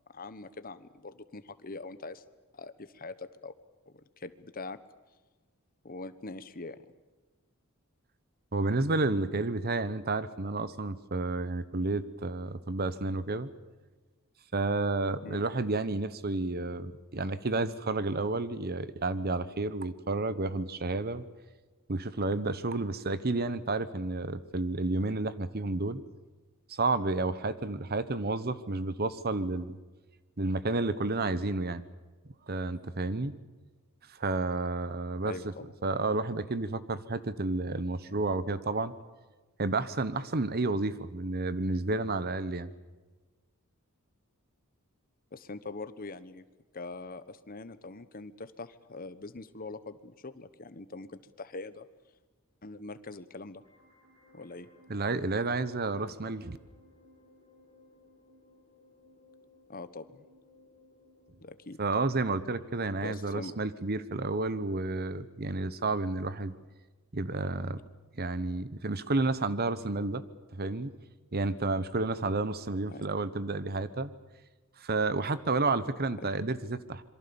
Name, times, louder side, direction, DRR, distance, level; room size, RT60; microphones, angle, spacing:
voice 1, 0.1-2.2 2.5-3.5 3.9-4.8 5.8-6.8 15.2-15.5 35.2-35.7 45.3-46.4 46.7-51.8 52.6-53.6 54.3-54.7 59.7-60.2 61.4-61.8 63.0-63.6 72.9-73.1 76.2-76.3, left 3 dB, 40° left, 13 dB, 1.1 m, -43 dB
voice 2, 8.5-13.5 14.5-21.2 21.9-26.0 26.7-29.8 30.4-31.9 32.5-33.3 34.2-35.3 35.8-38.9 39.6-42.7 54.9-56.6 61.8-66.5 67.1-67.8 68.2-70.2 70.5-70.9 71.3-74.1 74.8-77.0, right 3 dB, 45° right, 14 dB, 1.1 m, -31 dB
sound 1, 53.5-61.5, left 2 dB, 25° right, 7.0 m, -60 dB
26.5 x 23.0 x 7.1 m, 1.2 s
head